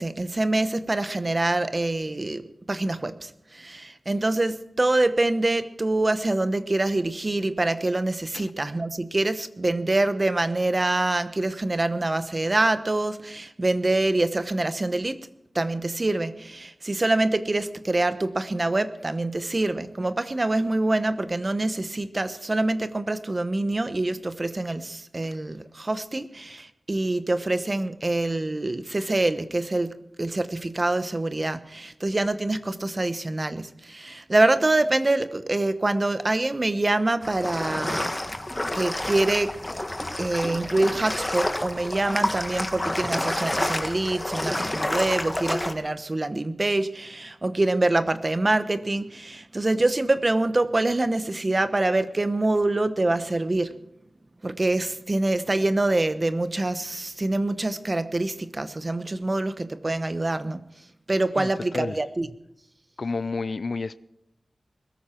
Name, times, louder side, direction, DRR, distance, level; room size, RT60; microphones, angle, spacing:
voice 1, 0.0-15.2 15.5-38.1 38.7-39.5 40.2-53.8 54.4-60.7 61.1-62.3, right 2 dB, 35° right, 12 dB, 1.0 m, -25 dB
sound 1, 37.2-45.7, left 1 dB, 20° left, 1.4 m, -29 dB
voice 2, 61.4-62.0 63.0-64.0, left 3 dB, 65° left, 16 dB, 0.5 m, -30 dB
21.0 x 13.5 x 4.5 m, 0.77 s
wide cardioid pair, 70°, 0 cm